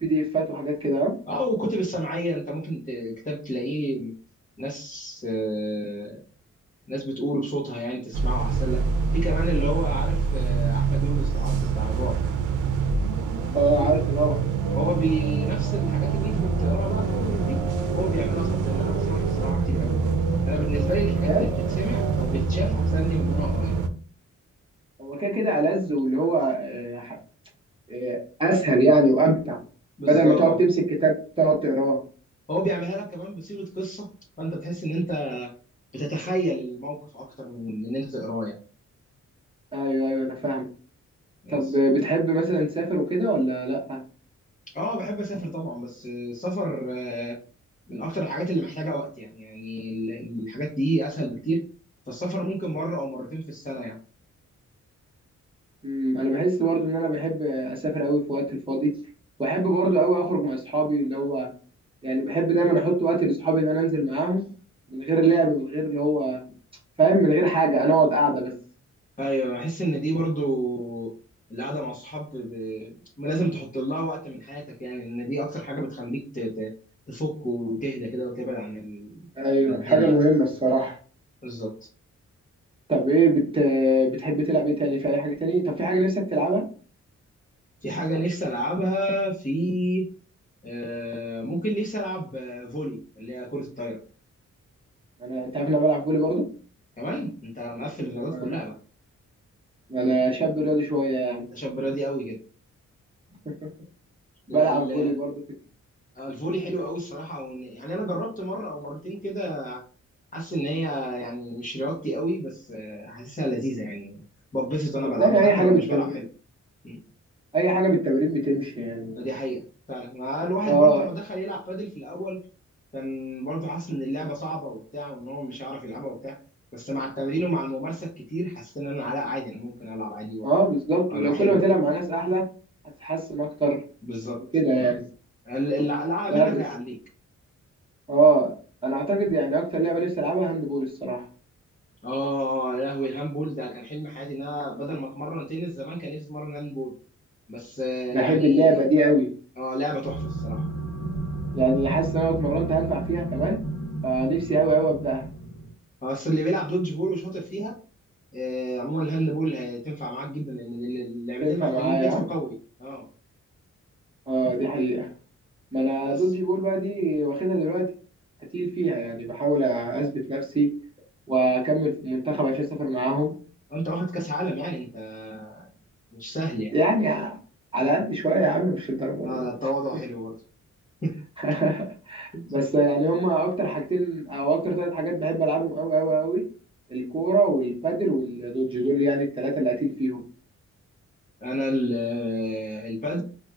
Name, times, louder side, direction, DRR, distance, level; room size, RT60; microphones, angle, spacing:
voice 1, 0.0-1.1 13.5-14.4 21.3-21.4 25.0-27.2 27.9-29.6 30.1-30.7 31.0-32.0 39.7-40.7 41.5-44.0 55.8-58.9 59.4-61.5 62.0-64.4 64.9-66.4 67.0-68.5 79.4-81.0 82.9-86.6 95.2-96.4 98.3-98.5 99.9-101.5 104.5-105.3 115.0-116.1 117.5-119.3 120.7-121.0 130.4-132.4 133.0-133.8 134.5-135.1 136.3-136.6 138.1-138.5 138.8-141.2 148.1-149.3 151.5-153.6 154.0-155.3 161.4-162.2 164.3-165.1 165.7-167.9 168.5-170.7 171.3-173.3 176.7-177.4 177.7-179.5 181.4-186.4 186.9-190.2, right 2 dB, 15° right, -3 dB, 0.9 m, -23 dB
voice 2, 1.3-4.1 4.6-6.2 6.9-8.8 9.1-12.2 14.7-17.6 17.9-20.0 20.4-23.8 30.0-30.6 32.5-34.1 34.4-35.5 35.9-38.6 41.4-41.7 44.7-47.4 47.9-51.6 52.1-54.0 69.2-71.1 71.5-76.7 77.1-79.2 79.6-80.1 81.4-81.9 87.8-90.1 90.6-94.0 97.0-98.8 101.5-102.4 104.5-105.1 106.1-109.8 110.3-114.2 114.5-116.2 116.8-117.0 119.1-122.4 122.9-126.4 126.7-130.5 131.1-131.7 134.0-134.4 134.8-134.9 135.4-137.0 142.0-146.9 147.5-148.8 149.6-150.6 156.0-157.8 158.3-162.5 162.8-163.0 166.0-166.2 173.7-175.7 176.1-176.7 177.8-178.0 179.2-180.4 181.0-181.2 182.3-182.6 191.4-193.2, right 1 dB, 25° left, -1 dB, 0.9 m, -30 dB
sound 1, 8.1-23.9, right 5 dB, 90° right, 0.5 m, -25 dB
sound 2, 150.0-155.7, right 2 dB, 55° left, 1.2 m, -32 dB
4.5 x 2.4 x 2.4 m, 0.38 s
wide cardioid pair, 125°, 30 cm